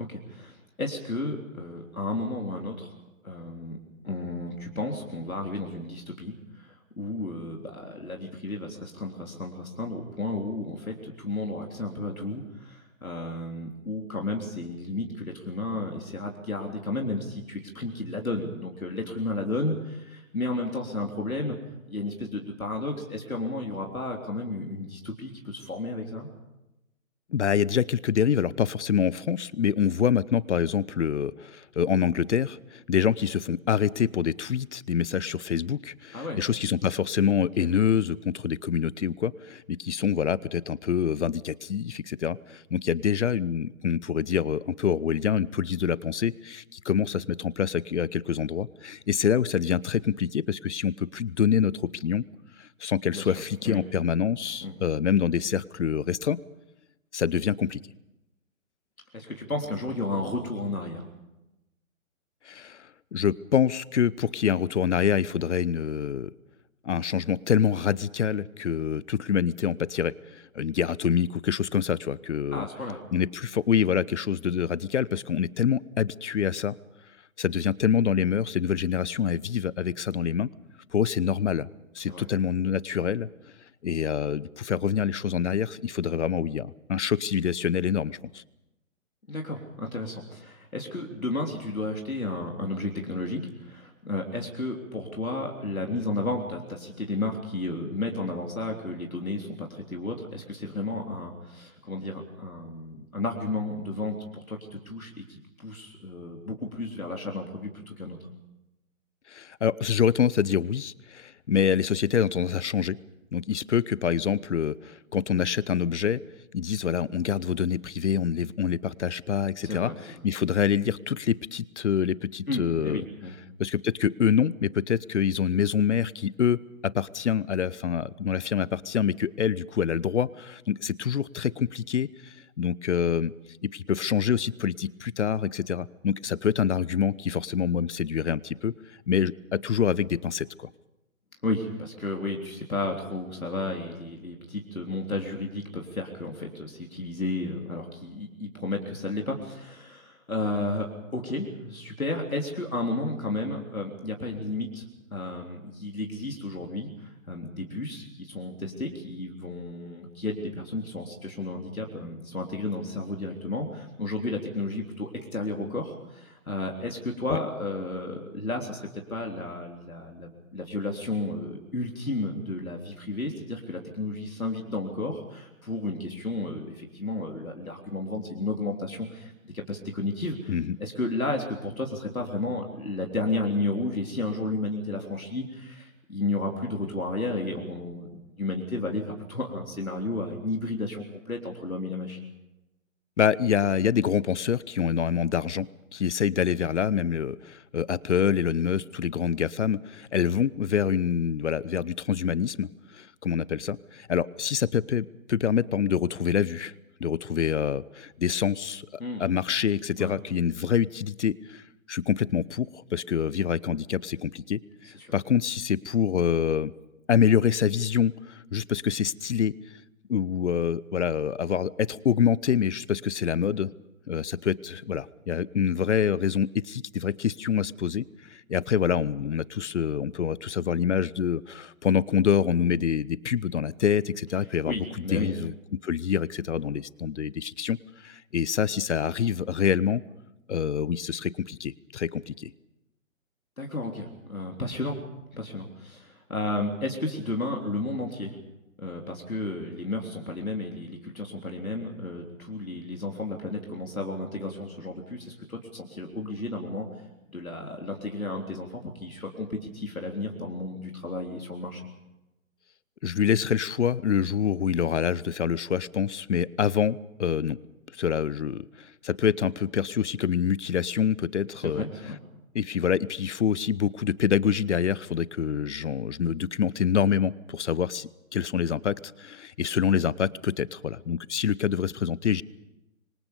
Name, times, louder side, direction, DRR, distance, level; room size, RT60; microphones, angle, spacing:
voice 1, 0.0-2.9 3.2-3.8 4.0-21.6 21.9-26.3 36.1-36.4 37.6-37.7 53.1-53.8 54.6-54.8 59.1-61.1 72.5-73.0 82.0-82.3 89.3-108.2 119.6-120.3 122.5-123.4 141.4-188.1 188.4-192.2 209.0-209.2 210.0-210.1 215.0-215.2 234.7-235.3 243.6-245.1 245.3-248.3 248.8-256.9 257.3-261.8 271.6-272.2, left 2 dB, 90° left, 1 dB, 3.7 m, -33 dB
voice 2, 27.3-52.2 52.6-56.4 57.1-57.8 62.5-62.9 63.1-66.3 66.9-72.7 73.1-76.7 77.4-80.5 80.9-81.7 81.9-83.3 83.8-88.4 109.3-113.0 113.3-116.2 116.5-119.9 120.2-123.0 123.6-133.3 133.6-138.7 139.1-140.7 167.3-167.4 180.5-180.8 193.2-195.7 195.9-206.7 207.0-208.9 209.2-211.6 211.9-214.6 215.1-216.7 217.1-219.5 220.1-223.7 224.1-228.0 228.3-234.8 235.1-235.5 235.8-237.8 238.0-240.0 240.5-242.5 263.0-267.6 268.0-271.8 272.5-282.4, left 8 dB, 55° left, 22 dB, 0.8 m, -26 dB
25.5 x 25.5 x 5.4 m, 0.97 s
figure-of-eight pair, 140°, 41 cm